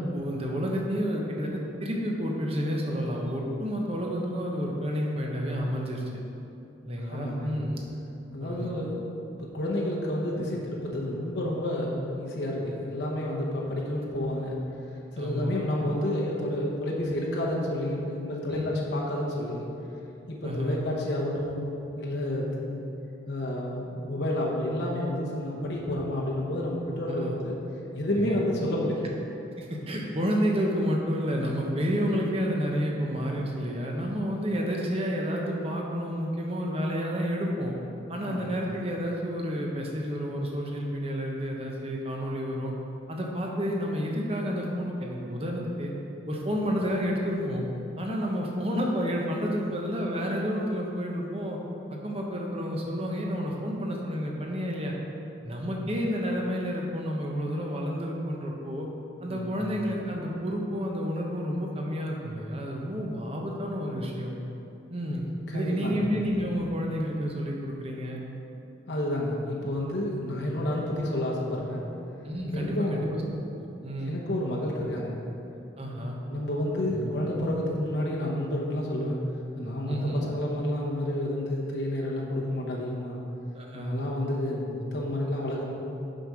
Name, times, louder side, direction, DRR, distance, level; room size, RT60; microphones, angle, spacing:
voice 1, 0.0-6.2 6.9-7.8 8.4-8.7 15.2-15.7 18.5-18.6 20.4-20.8 27.1-27.4 28.2-28.4 29.6-37.7 38.1-42.7 43.1-45.9 46.3-47.6 48.0-51.6 51.9-54.9 55.4-58.9 59.2-64.3 64.9-65.2 65.5-68.2 72.2-73.2 73.8-74.2 75.8-76.2 76.9-77.1 79.9-80.3 83.5-84.0, equal, 30° right, -1 dB, 0.9 m, -30 dB
voice 2, 7.0-7.6 8.3-14.6 15.1-19.7 20.3-21.7 22.0-22.8 23.3-27.5 27.9-29.1 38.2-38.5 59.3-59.8 65.5-66.2 68.9-71.8 72.5-73.2 74.0-75.2 75.8-79.2 79.5-83.2 83.7-85.7, left 1 dB, 70° left, -3 dB, 1.0 m, -30 dB
6.5 x 6.0 x 4.9 m, 2.8 s
head